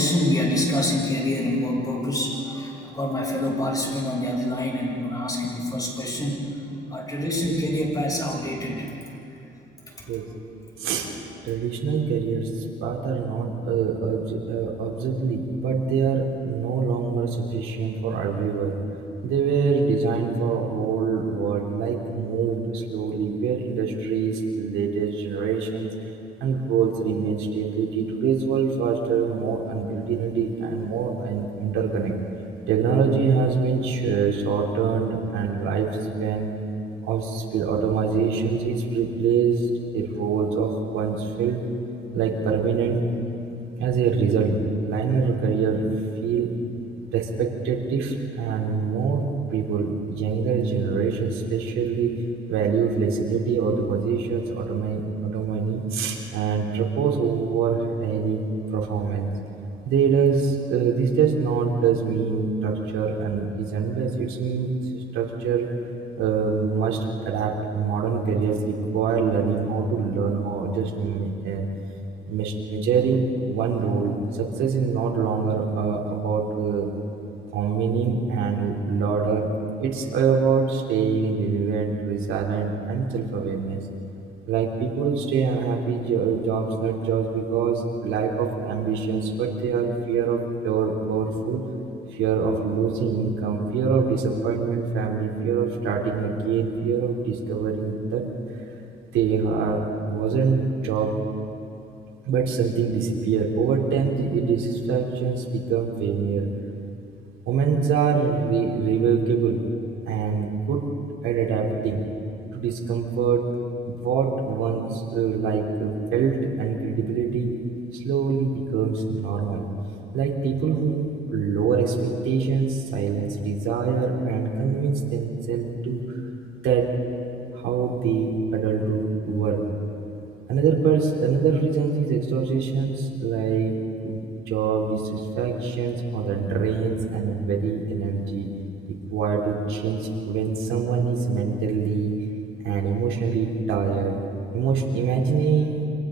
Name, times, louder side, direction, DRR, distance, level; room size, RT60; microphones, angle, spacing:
voice 1, 0.0-6.6 6.9-9.1 9.9-10.1, left 1 dB, 20° left, -2 dB, 7.4 m, -26 dB
voice 2, 10.8-11.1 11.4-12.5 12.8-18.8 19.2-25.9 26.4-32.1 32.7-35.9 36.2-36.5 37.1-39.7 39.9-41.6 42.1-43.0 43.8-44.6 44.9-45.8 46.2-46.5 47.1-49.2 49.5-52.2 52.5-55.0 55.3-58.5 58.7-59.3 59.8-65.7 66.2-71.7 72.3-76.9 77.5-79.5 79.8-83.8 84.5-91.6 92.2-98.2 99.1-99.8 100.1-101.1 102.2-106.5 107.5-109.6 110.1-110.8 111.2-112.0 112.5-113.5 113.9-117.6 117.9-119.6 120.1-126.2 126.6-126.9 127.5-129.6 130.5-134.2 134.5-138.5 139.1-142.1 142.6-144.1 144.5-145.9, right 5 dB, 90° right, -1 dB, 3.5 m, -24 dB
29.5 x 26.5 x 4.0 m, 2.7 s
cardioid pair, 90°, 20 cm